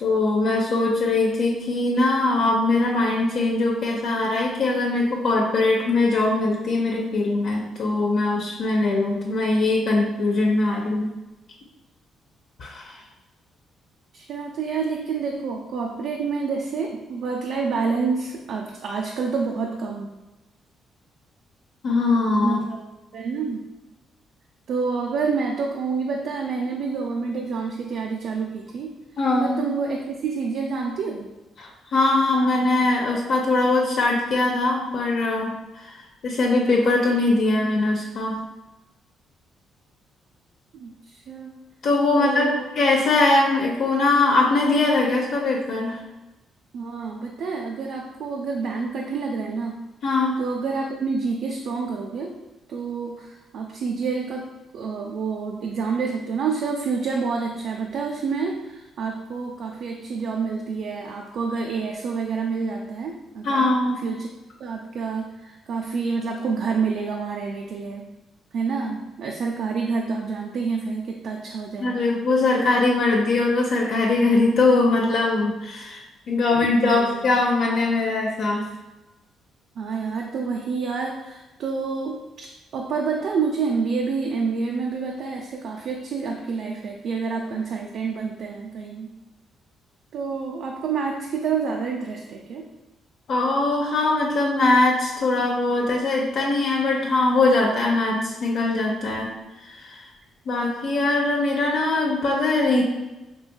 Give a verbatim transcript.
तो मैं सोच रही थी कि ना अब मेरा माइंड चेंज होके ऐसा आ रहा है कि अगर मेरे को कॉर्पोरेट में जॉब मिलती है मेरे फील्ड में तो मैं उसमें ले लूँ। तो मैं यही कंफ्यूजन में आ रही हूँ। अच्छा तो यार लेकिन देखो कॉर्पोरेट में जैसे वर्क लाइफ बैलेंस आजकल तो बहुत कम हाँ। मतलब है ना। तो अगर मैं तो कहूँगी पता है मैंने भी गवर्नमेंट एग्जाम्स की तैयारी चालू की थी। पर हाँ तुम वो एक किसी सीजीएल जानती हो? हाँ हाँ, मैंने उसका थोड़ा बहुत स्टार्ट किया था पर अ, जैसे अभी पेपर तो नहीं दिया है मैंने उसका। अच्छा तो वो तो मतलब कैसा है मेरे को ना। आपने दिया था क्या उसका पेपर? हाँ पता है अगर आपको अगर बैंक कठिन लग रहा है ना हाँ तो अगर आप अपनी जीके स्ट्रॉन्ग करोगे तो आप सीजीएल का अ, वो एग्ज़ाम दे सकते हो ना। उसका फ्यूचर बहुत अच्छा है पता है उसमें आपको काफ़ी अच्छी जॉब मिलती है। आपको अगर एएसओ वगैरह मिल जाता है अगर हाँ फ्यूचर तो आपका काफ़ी मतलब आपको घर मिलेगा वहाँ रहने के लिए है ना। सरकारी घर तो आप जानते ही हैं फिर कितना अच्छा हो जाएगा। अरे वो सरकारी भर्ती हो तो सरकारी भर्ती तो मतलब गवर्नमेंट जॉब क्या मैंने मेरा ऐसा। हाँ यार तो वही यार तो और पर पता है मुझे एमबीए भी एमबीए में भी पता है ऐसे काफ़ी अच्छी आपकी लाइफ रहती है अगर आप कंसल्टेंट बनते हैं कहीं। तो आपको मैथ्स की तरफ ज़्यादा इंटरेस्ट है क्या? ओ हाँ मतलब मैथ्स थोड़ा बहुत ऐसा इतना नहीं है बट हाँ हो जाता है मैथ्स निकल जाता है। बाकी यार मेरा ना पता है नहीं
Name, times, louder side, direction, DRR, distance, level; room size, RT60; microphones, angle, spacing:
voice 1, 0.0-11.1 12.6-13.0 21.8-22.6 29.2-29.6 31.6-38.4 41.8-42.5 42.8-46.0 50.0-50.4 63.4-64.0 71.8-78.6 93.3-99.3 99.6-100.1 100.5-102.8, left 2 dB, 65° left, -2 dB, 0.5 m, -21 dB
voice 2, 14.1-20.1 22.4-22.8 23.1-23.6 24.7-29.0 29.4-31.3 40.7-41.6 42.2-42.6 46.7-49.8 50.4-52.4 52.7-54.5 54.7-64.3 64.6-68.1 68.5-72.1 76.6-77.2 79.8-89.1 90.1-92.7, right 5 dB, 70° right, 0 dB, 0.3 m, -28 dB
3.8 x 2.7 x 2.2 m, 1.0 s
cardioid pair, 90°, 0 cm